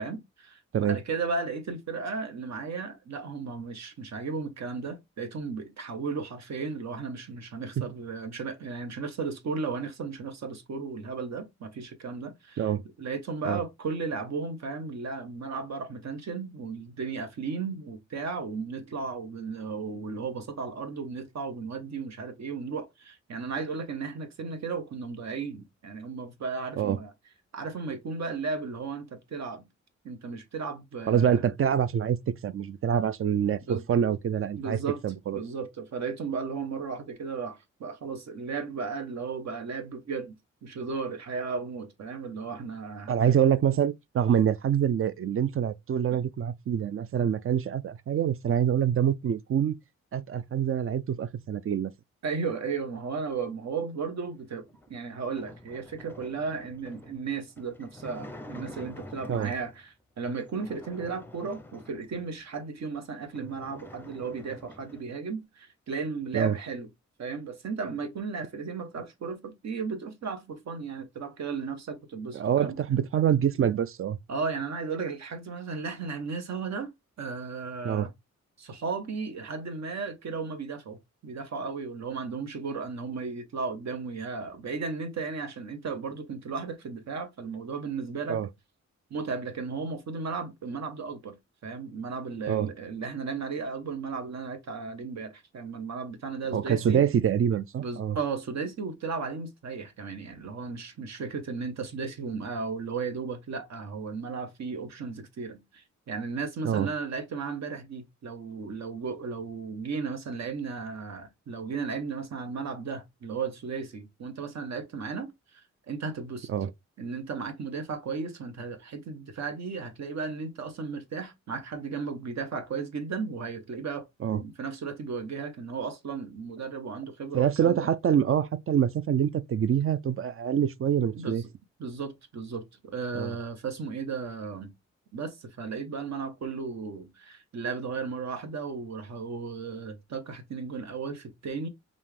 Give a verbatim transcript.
فاهم. بعد تمام. كده بقى لقيت الفرقه اللي معايا لا هم مش مش عاجبهم الكلام ده، لقيتهم بيتحولوا حرفيا اللي هو احنا مش مش هنخسر، مش هن... يعني مش هنخسر سكور، لو هنخسر مش هنخسر سكور والهبل ده ما فيش الكلام ده. اه. لقيتهم اه. بقى كل لعبهم فاهم، لا الملعب بقى راح متنشن والدنيا قافلين وبتاع، وبنطلع وبن... واللي هو بساط على الارض، وبنطلع وبنودي ومش عارف ايه ونروح. يعني انا عايز اقول لك ان احنا كسبنا كده وكنا مضيعين، يعني هم بقى عارف اه. هم عارف اما يكون بقى اللعب اللي هو انت بتلعب، انت مش بتلعب خلاص بقى، انت آه، بتلعب عشان عايز تكسب، مش بتلعب عشان فور بز- فن او كده، لا انت عايز تكسب بالظبط وخلاص. بالظبط. فلقيتهم بقى اللي هو مرة واحدة كده راح بقى خلاص اللعب بقى اللي هو بقى لعب بجد مش هزار، الحياة وموت فاهم اللي هو انا احنا. عايز اقول لك مثلا، رغم ان الحجز اللي, اللي انتوا لعبتوه اللي انا جيت معاك فيه ده مثلا ما كانش اتقل حاجه، بس انا عايز اقول لك ده ممكن يكون اتقل حجز انا لعبته في اخر سنتين مثلا. ايوه ايوه، ما هو انا ما هو برضه بت... يعني هقول لك هي الفكره كلها ان الناس ذات نفسها، الناس اللي انت بتلعب اه. معاها لما يكونوا فرقتين بتلعب كوره وفرقتين مش حد فيهم مثلا قافل الملعب وحد اللي هو بيدافع وحد بيهاجم، تلاقي اللعب اه. حلو فاهم. بس انت لما يكون الفرقتين ما بتلعبش كوره فبتيجي بتروح تلعب فور فن، يعني بتلعب كده لنفسك وتتبسط اه. والكلام. بتح... بتحرك جسمك بس. اه. اه يعني انا عايز اقول لك الحجز مثلا اللي احنا لعبناه سوا ده اه. آه صحابي لحد ما كده هم بيدافعوا بيدافعوا قوي، واللي هم ما عندهمش جرأة ان هم يطلعوا قدام ويا بعيدا ان انت يعني عشان انت برضو كنت لوحدك في الدفاع، فالموضوع بالنسبة لك اه. متعب. لكن هو المفروض الملعب الملعب ده اكبر فاهم، الملعب اللي, اه. اللي احنا لعبنا عليه اكبر من الملعب اللي انا لعبت عليه امبارح فاهم. الملعب بتاعنا ده هو كان سداسي. سداسي تقريبا، صح؟ بز... اه. اه سداسي، وبتلعب عليه مستريح كمان، يعني اللي هو مش مش فكره ان انت سداسي وم- او اللي هو يا دوبك، لا هو الملعب فيه اوبشنز كتيره. يعني الناس مثلا اللي اه. انا لعبت معاها امبارح دي لو لو جو... لو جينا مثلا لعبنا لو جينا لعبنا مثلا على الملعب ده اللي هو السداسي وانت مثلا لعبت معانا، انت هتتبسط اه. ان انت معاك مدافع كويس. فانت حته الدفاع دي هتلاقي بقى ان انت اصلا مرتاح معاك حد جنبك بيدافع كويس جدا، وهتلاقيه بقى اه. في نفس الوقت بيوجهك ان هو اصلا مدرب وعنده في خبره نفس والكلام الوقت ده. حتى الم... اه حتى المسافه اللي انت بتجريها تبقى اقل شويه من بز... السداسي. بالظبط بالظبط اه. آه فاسمه ايه ده. بس فلقيت بقى الملعب كله اللعب اتغير مرة واحدة، وراح طاقة حاطين الجون الأول في التاني.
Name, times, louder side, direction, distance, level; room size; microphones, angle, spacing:
voice 1, 0.0-12.7 13.0-27.1 27.5-29.6 30.0-31.4 33.7-33.8 34.6-35.0 35.3-43.3 52.2-66.9 67.2-72.8 74.3-76.9 77.2-78.1 78.6-88.4 89.1-97.0 97.8-116.5 117.0-127.9 131.2-131.5 131.8-134.7 135.1-141.7, right 5 dB, 65° right, 1.0 m, -35 dB
voice 2, 31.1-32.2 32.4-34.8 35.0-35.4 43.1-49.8 50.1-51.9 59.3-59.5 66.3-66.6 72.3-74.2 77.8-78.1 88.3-88.5 92.5-92.7 96.5-98.2 106.6-106.9 116.5-116.7 124.2-124.4 127.3-131.4 133.1-133.4, right 9 dB, 50° right, 0.4 m, -25 dB
sound 1, 54.6-59.8 60.4-62.4 62.9-63.0 63.2-65.1, left 1 dB, 5° left, 0.6 m, -47 dB
5.3 x 2.5 x 3.3 m
cardioid pair, 95°, 29 cm